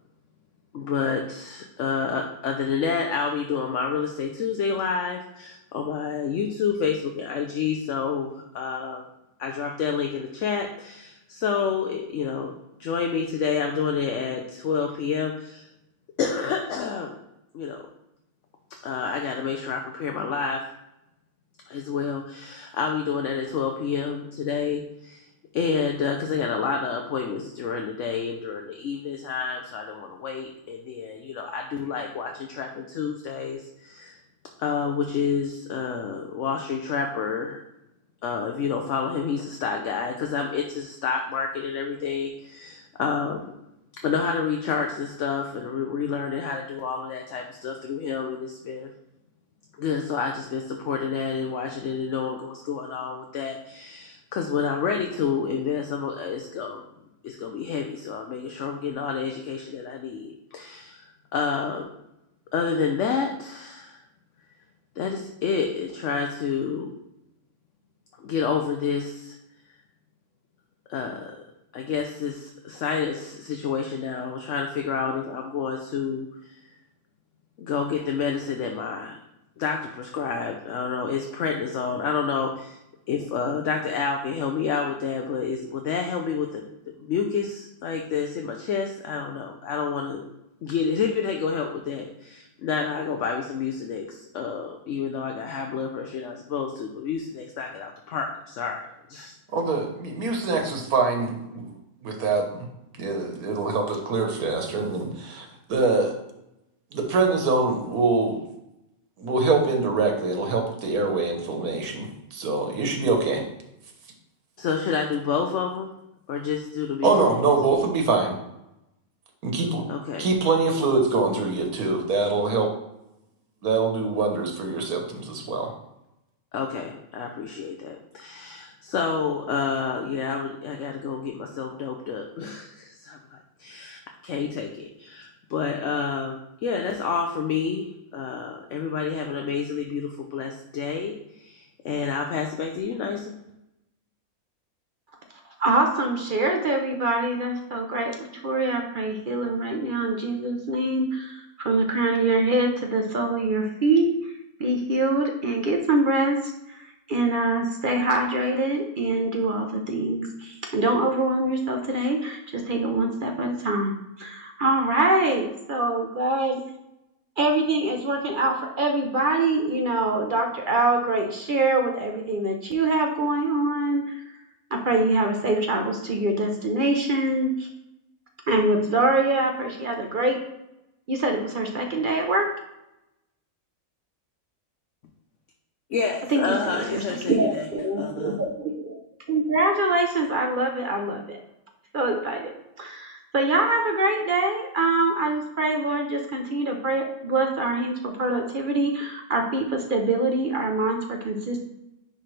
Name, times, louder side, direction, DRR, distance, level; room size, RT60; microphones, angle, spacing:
voice 1, 0.7-9.0 9.4-15.7 16.2-17.2 17.5-17.8 18.7-20.7 21.7-25.3 25.5-34.2 34.6-37.6 38.2-43.5 44.0-48.9 49.8-56.9 57.2-61.9 62.5-64.0 65.0-66.9 68.2-69.4 70.9-71.4 71.7-76.5 77.6-79.2 79.6-82.8 83.1-86.6 87.0-90.2 90.6-98.8 99.1-99.3 114.6-115.9 116.3-117.4 119.9-120.3 126.5-143.3 185.9-187.7 188.0-188.4, left 6 dB, 65° left, 3 dB, 0.9 m, -29 dB
voice 2, 99.5-101.7 102.0-102.7 103.0-106.1 106.9-108.4 109.2-113.4 117.0-118.3 119.4-119.9 120.2-122.7 123.6-125.7, right 3 dB, 90° right, 3 dB, 1.6 m, -24 dB
voice 3, 145.6-154.3 154.6-163.9 164.2-166.6 167.4-174.2 174.7-177.7 178.5-180.4 181.1-182.5 186.3-189.0 189.3-191.4 191.9-192.5 192.8-201.6, right 2 dB, 45° right, 3 dB, 0.7 m, -24 dB
9.8 x 3.9 x 3.2 m, 0.87 s
omnidirectional pair, 1.5 m